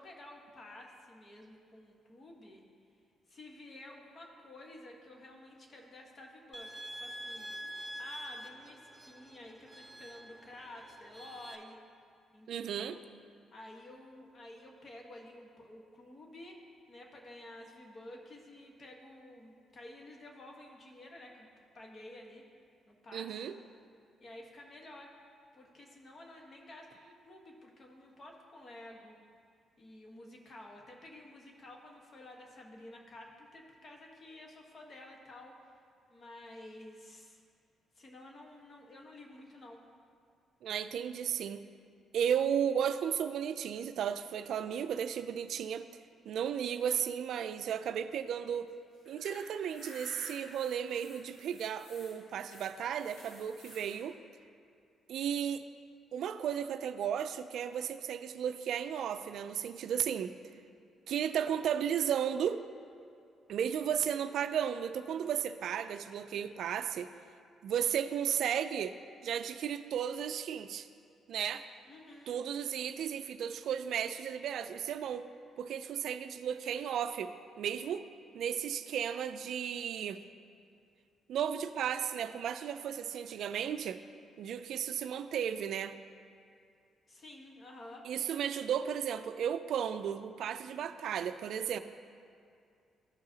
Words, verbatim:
pegar um passe mesmo com o clube se vier alguma coisa que eu realmente quero gastar V-Bucks. Tipo assim, ah, vem uma skin aí que eu tô esperando do Kratos, do Eloy. Uhum. Aí eu, aí eu pego ali o, o clube, né, pra ganhar as V-Bucks e pego. Que aí eles devolvem o dinheiro, né, que eu paguei ali no passe. Uhum. E aí fica melhor. Porque senão eu não, nem gasto com o clube, porque eu não me importo com o Lego e o musical. Eu até peguei o musical quando foi lá da Sabrina Carpenter, por causa que eu sou fã dela e tal. Mas senão eu não, não, eu não ligo muito, não. Ah, entendi, sim. Eu gosto quando sou bonitinha e tal. Tipo, aquela amiga que eu deixei bonitinha. Não ligo assim, mas eu acabei pegando indiretamente nesse rolê mesmo de pegar o passe de batalha. Acabou que veio. E uma coisa que eu até gosto, que é você consegue desbloquear em off, né? No sentido assim, que ele tá contabilizando, mesmo você não pagando. Então, quando você paga, desbloqueia o passe, você consegue já adquirir todas as skins, né? Uhum. Todos os itens, enfim, todos os cosméticos já liberados. Isso é bom, porque a gente consegue desbloquear em off, mesmo nesse esquema de novo de passe, né? Por mais que já fosse assim antigamente, de que isso se manteve, né? Sim, aham. Isso me ajudou, por exemplo, eu upando o passe de batalha, por exemplo.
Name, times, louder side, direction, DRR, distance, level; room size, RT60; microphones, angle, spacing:
voice 1, 0.0-2.6 3.3-6.7 7.0-11.8 12.3-13.0 13.5-16.6 16.9-21.5 21.7-22.4 22.9-23.5 24.2-25.1 25.5-29.2 29.8-35.7 36.1-37.4 37.9-39.8 71.9-72.4 87.1-88.1, left 1 dB, 45° left, 1 dB, 1.3 m, -51 dB
sound 1, 6.5-11.6, right 1 dB, 5° right, 0.8 m, -46 dB
voice 2, 12.5-13.0 23.1-23.6 40.6-41.6 42.1-45.9 46.3-48.7 49.1-54.2 55.1-55.6 56.1-60.3 61.1-62.7 63.5-67.1 67.6-69.0 69.2-70.9 71.3-71.6 72.3-75.3 75.6-77.3 77.6-78.1 78.3-80.2 81.3-84.0 84.4-86.0 88.0-91.8, right 8 dB, 70° right, 11 dB, 0.3 m, -34 dB
sound 2, 48.9-54.0, left 1 dB, 90° left, 1.9 m, -52 dB
14.0 x 4.7 x 2.8 m, 2.3 s
cardioid pair, 90°, 0 cm